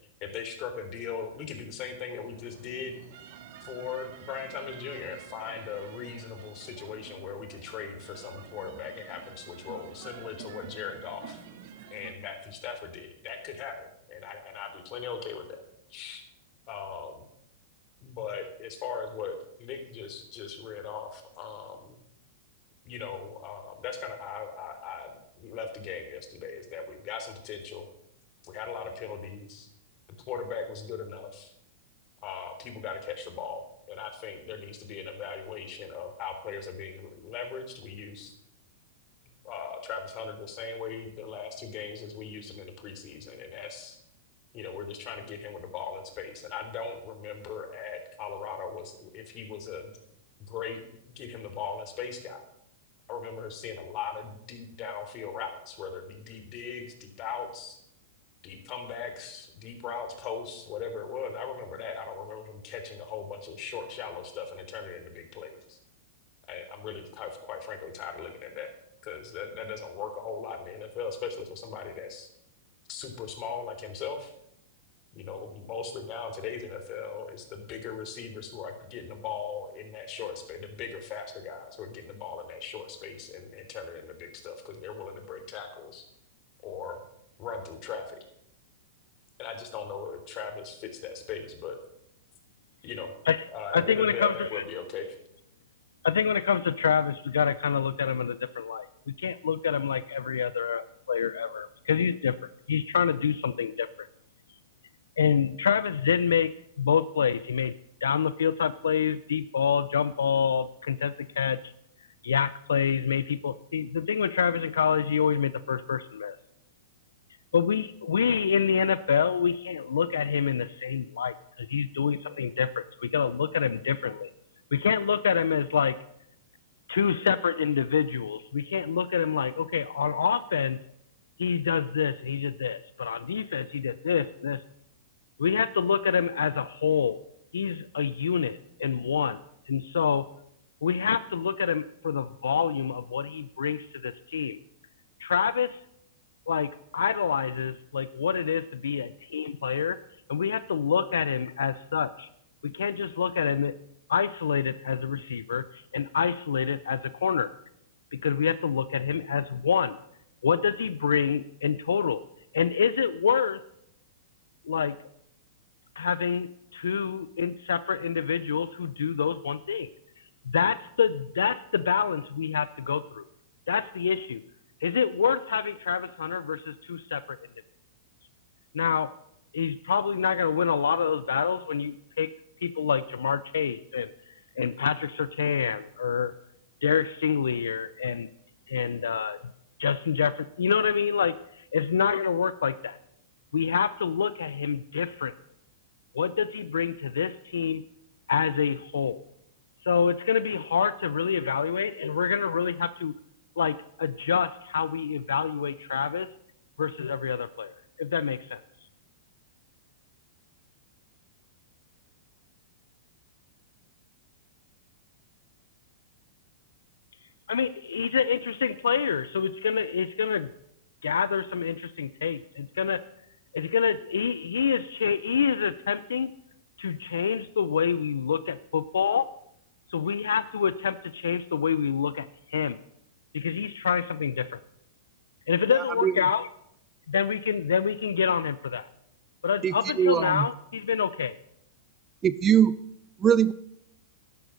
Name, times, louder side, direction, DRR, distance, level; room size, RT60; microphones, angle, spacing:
voice 1, 0.2-3.0 3.6-11.4 11.9-15.6 15.9-16.2 16.7-17.3 18.0-22.0 22.8-27.9 28.4-29.7 30.3-31.5 32.2-38.3 39.4-44.0 44.5-49.9 50.4-52.4 53.1-57.8 58.4-65.8 66.5-68.7 69.0-72.3 72.9-74.3 75.1-86.0 86.6-87.0 87.4-88.2 89.4-91.8 92.8-93.1 93.5-95.1, left 6 dB, 40° left, 6 dB, 3.4 m, -39 dB
sound 1, 1.8-12.1, right 9 dB, 60° right, 1.9 m, -48 dB
voice 2, 93.7-94.6 96.0-102.4 102.7-104.1 105.2-107.7 108.0-111.7 112.2-116.4 117.5-124.3 124.7-126.0 126.9-130.8 131.4-134.6 135.4-137.2 137.5-140.3 140.8-144.6 145.2-145.8 146.5-150.0 150.3-152.3 152.6-153.7 154.1-157.5 158.1-160.0 160.4-162.2 162.5-163.6 164.6-165.0 166.0-169.9 170.5-173.3 173.7-174.4 174.8-177.4 178.7-179.1 179.5-182.3 182.6-184.1 184.6-186.3 186.8-188.3 188.7-189.4 189.8-193.0 193.5-195.3 196.1-197.8 198.3-199.2 199.8-203.1 203.6-206.3 206.8-208.6 217.5-220.5 221.0-223.0 223.5-226.3 226.8-229.2 229.9-232.8 233.3-234.6 235.5-236.5 237.1-238.9 239.4-241.4, left 7 dB, 85° left, 17 dB, 0.4 m, -27 dB
voice 3, 239.6-240.5 242.2-242.8 243.2-243.5, right 9 dB, 25° right, 17 dB, 0.5 m, -21 dB
12.0 x 11.5 x 6.3 m, 0.75 s
hypercardioid pair, 120°, 0 cm